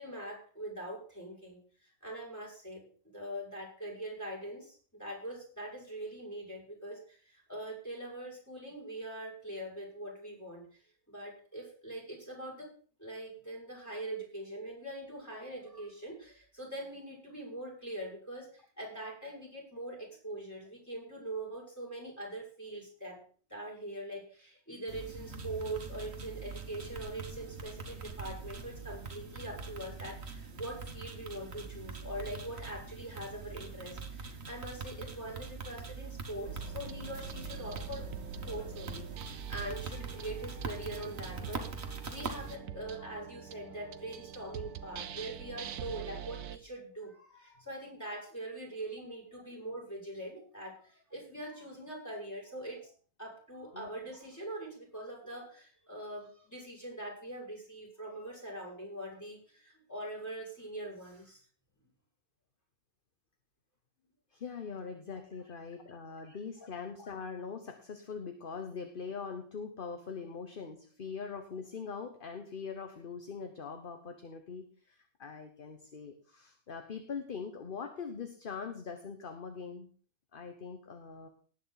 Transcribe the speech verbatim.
him act without thinking. And I must say, the that career guidance that was that is really needed, because uh, till our schooling we are clear with what we want. But if like it's about the like then the higher education, when we are into higher education, so then we need to be more clear, because at that time we get more exposures, we came to know about so many other fields that are here, like either it's in sports or it's in education or it's in specific department. So it's completely up to us that what field we want to choose, or like what actually has our interest. I must say, if one is interested in sports, so he or she should opt for sports only and should create his career on that. But we have that, uh, as you said, that brainstorming part where we are told that what we should do. So I think that's where we really need to be more vigilant, that if we are choosing a career, so it's up to our decision, or it's because of the uh, decision that we have received from our surrounding, or the or our senior ones. Yeah, you're exactly right. Uh, these camps are no successful because they play on two powerful emotions: fear of missing out and fear of losing a job opportunity. I can say. Uh, people think, what if this chance doesn't come again? I think. Uh,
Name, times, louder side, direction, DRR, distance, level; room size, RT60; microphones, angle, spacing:
voice 1, 0.0-12.7 13.0-23.2 23.5-38.1 38.5-41.6 42.1-52.9 53.2-61.5 66.2-66.4, right 1 dB, 10° left, -1 dB, 5.8 m, -43 dB
sound 1, 24.9-42.6, right 4 dB, 45° right, 1.6 m, -43 dB
sound 2, 36.5-46.6, right 7 dB, 85° right, 1.3 m, -44 dB
voice 2, 64.3-79.9 80.3-81.3, left 5 dB, 40° left, 6 dB, 1.1 m, -42 dB
18.5 x 8.8 x 4.0 m, 0.43 s
omnidirectional pair, 1.6 m